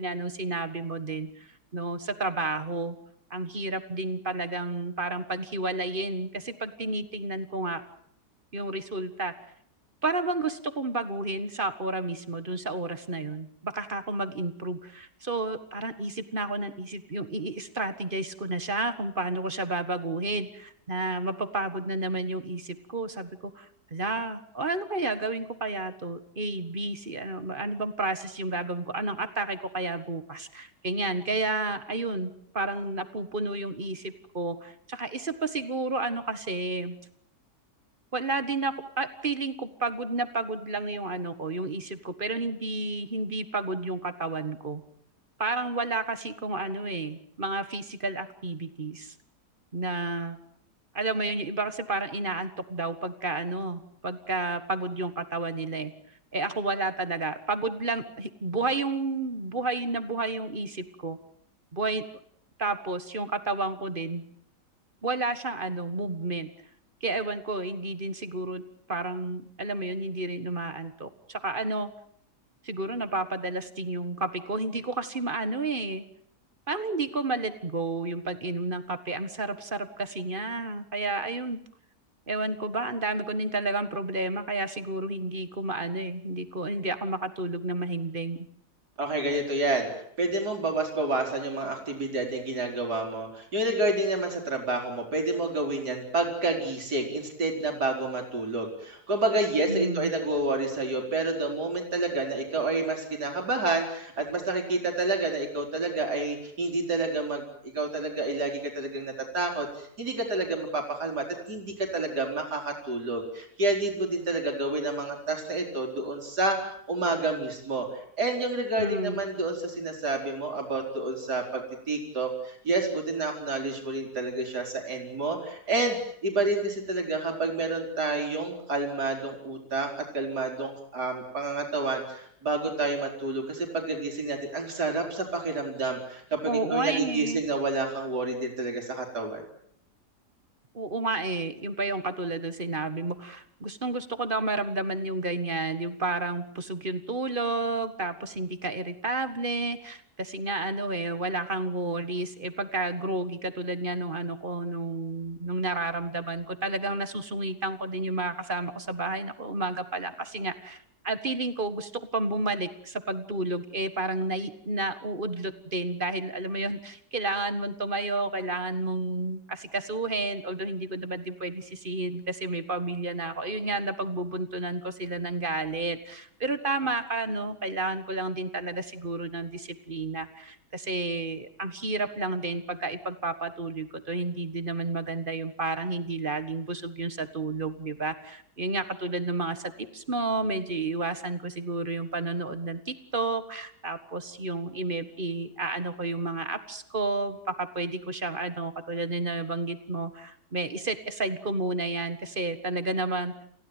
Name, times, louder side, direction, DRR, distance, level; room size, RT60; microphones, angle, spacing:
voice 1, 0.0-3.0 3.3-7.8 8.5-9.3 10.0-37.0 38.1-44.8 45.4-49.1 49.7-50.4 50.9-55.9 56.3-61.2 61.7-62.1 62.6-64.2 65.0-66.5 67.0-68.6 68.9-71.9 72.6-76.0 76.7-81.6 82.3-88.5 99.7-100.1 118.8-119.2 136.5-137.4 140.7-203.3, right 2 dB, 35° right, 10 dB, 1.8 m, -31 dB
voice 2, 89.0-89.9 90.2-139.4, right 2 dB, 75° right, 2 dB, 4.8 m, -29 dB
28.5 x 16.0 x 9.0 m, 0.68 s
omnidirectional pair, 1.7 m